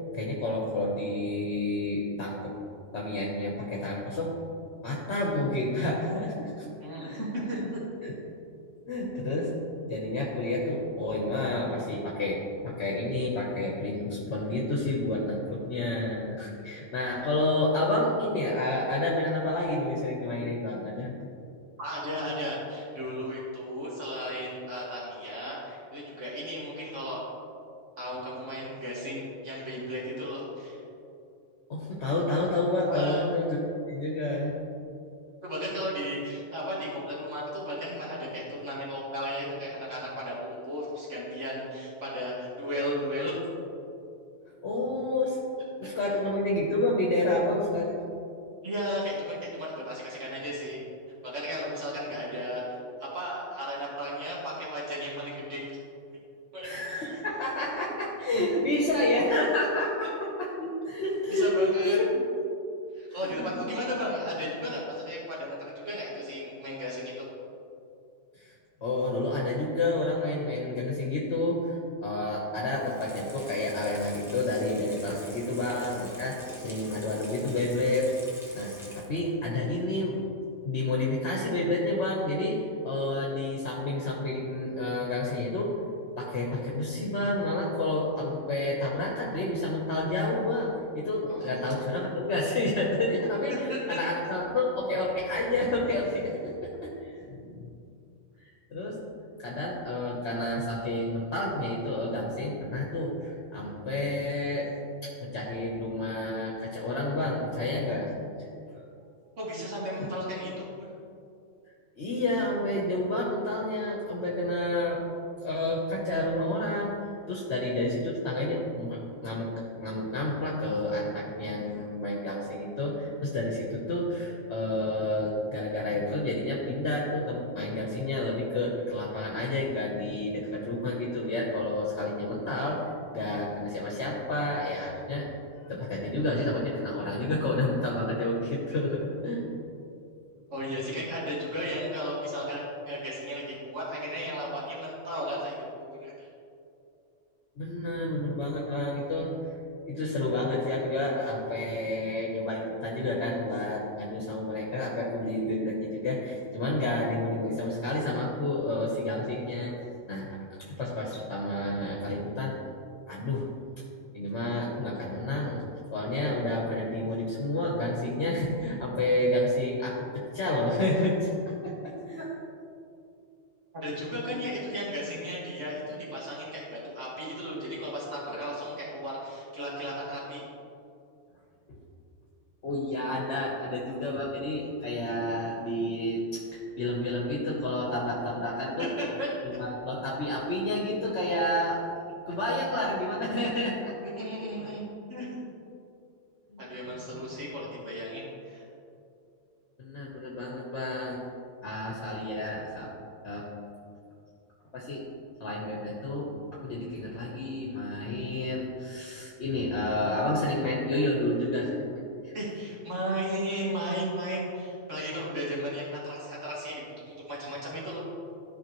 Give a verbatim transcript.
Kayaknya kalau kalau ditangkep Tamiya-nya pakai tangan kosong patah mungkin Kak. Terus jadinya kuliah tuh oh mah pasti pakai pakai ini pakai pelindung spons gitu sih buat nangkepnya. Nah kalau abang ini ya a- ada mainan apa lagi nih sering dimainin bang ada? Ada, ada. Dulu itu selain eh, Tamiya, itu juga ini mungkin kalau tahu kamu main gasing yang Beyblade itu loh. Oh tahu tahu tahu bang tahu Eh, banget juga juga. itu bahkan kalau di apa di komplek rumahku tuh bahkan ada kayak turnamen lokalnya itu kayak anak-anak pada kumpul terus gantian pada duel-duel. Oh s- suka ada namanya gitu bang di daerah abang suka ada. Iya, kayak cuman kayak cuman buat asik-asikan aja sih. Bahkan kalau misalkan nggak ada apa arena perangnya pakai wajahnya yang paling gede gitu. Bisa ya. Bisa banget. Kalau di tempatmu gimana bang? Ada juga nggak? Maksudnya pada ngetren juga nggak itu sih main gasing itu? Oh, dulu ada juga orang main-main gasing gitu. Eh, ada tempatnya tuh kayak arena gitu dari vegetasi gitu bang. Mereka sering adu-adu gitu Beyblade. Nah, tapi ada ini dimodifikasi Beyblade-nya bang. Jadi eh, di samping-samping eh, gangsnya itu pakai pakai besi bang. Malah kalau sampai tabrakan dia bisa mental jauh bang. Itu nggak tahu curang atau enggak sih jatuhnya. Tapi anak-anak satu oke-oke aja, oke-oke. Terus kadang eh, karena saking mentalnya itu loh gangsing pernah tuh sampai mecahin rumah kaca orang bang percaya nggak? Kok bisa sampai mental kayak gitu? Iya sampai jauh banget mentalnya sampai kena eh, kaca rumah orang. Terus dari dari situ tetangganya ngamuk ngamuk ngamplak ke anak yang main gangsing itu. Terus dari situ tuh eh, gara-gara itu jadinya pindah tuh tem- main gangsingnya lebih ke, ke lapangan aja nggak di dekat rumah gitu biar kalau sekalinya mental nggak kena siapa-siapa ya akhirnya tempat aja juga sih takutnya kena orang juga kalau udah mental banget jauh gitu. Oh iya sih kan ada juga yang kalau misalkan eh, gasingnya lagi kuat akhirnya yang lawannya mental kan saya keburu gitu. Bener bener banget bang itu itu seru banget sih aku juga sampai nyobain ikutan juga kan buat ngadu sama mereka sampai aku beli bebeknya juga cuman gak dimodifikasi sama sekali sama aku eh, si gangsingnya. Nah aku pas-pas pertama kali ikutan aduh ini mah aku gak akan menang soalnya udah pada dimodif semua gangsingnya sampai gangsing aku pecah loh. Ada juga kan ya itu yang gasingnya dia itu dipasangin kayak batu api itu loh. Jadi kalau pas tabrakan langsung kayak keluar kilat-kilatan api. Oh iya ada ada juga bang jadi kayak di film-film gitu kalau tabrak-tabrakan tuh keluar keluar api-apinya gitu kayak kebayang lah gimana. Aduh emang seru sih kalau dibayangin. Bener bener banget bang. Ah sekalian sa- eh, apa sih selain Beyblade tuh aku jadi keinget lagi main ini eh, abang sering main yoyo dulu juga sering main. Main, main, main. Apalagi kalau udah zamannya atraksi-atraksi yang dibentuk-bentuk macam-macam itu loh.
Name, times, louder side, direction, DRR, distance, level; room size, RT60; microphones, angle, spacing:
voice 1, 0.1-2.5 2.9-4.3 4.8-6.7 7.0-7.2 7.5-7.7 8.0-8.1 8.9-9.5 9.8-21.3 31.7-33.6 33.9-34.6 44.6-45.4 45.8-48.0 56.6-62.0 63.2-63.3 68.3-68.5 68.8-78.1 78.5-80.2 80.6-85.7 86.2-97.7 98.4-99.0 99.4-104.7 105.0-108.1 108.4-108.5 110.0-110.1 112.0-115.0 115.4-116.9 117.3-135.3 135.6-139.4 147.6-149.3 149.9-159.7 160.1-160.3 160.7-162.5 163.1-163.4 164.1-165.6 165.9-170.0 170.3-172.3 174.3-174.4 182.6-188.9 189.4-191.8 192.3-193.9 194.4-194.7 196.5-196.6 196.9-197.3 199.8-201.2 201.6-202.9 203.2-203.5 204.7-205.0 205.4-212.3, left 2 dB, 65° left, -3 dB, 1.3 m, -30 dB
voice 2, 6.8-7.8 21.8-27.2 28.0-30.8 32.9-33.3 35.4-43.3 48.6-50.8 51.2-55.8 56.5-56.7 61.3-62.3 62.9-67.1 91.3-91.8 93.7-94.0 96.1-96.2 109.4-110.9 140.5-146.3 173.7-180.4 184.6-184.7 188.8-189.3 194.0-195.4 196.6-198.6 212.3-218.0, equal, 85° right, -6 dB, 2.3 m, -35 dB
Water tap faucet / Sink (filling or washing), 72.7-79.4 79.8-79.9, equal, ahead, 1.1 m, -47 dB
13.0 x 5.0 x 3.0 m, 2.6 s
omnidirectional pair, 1.2 m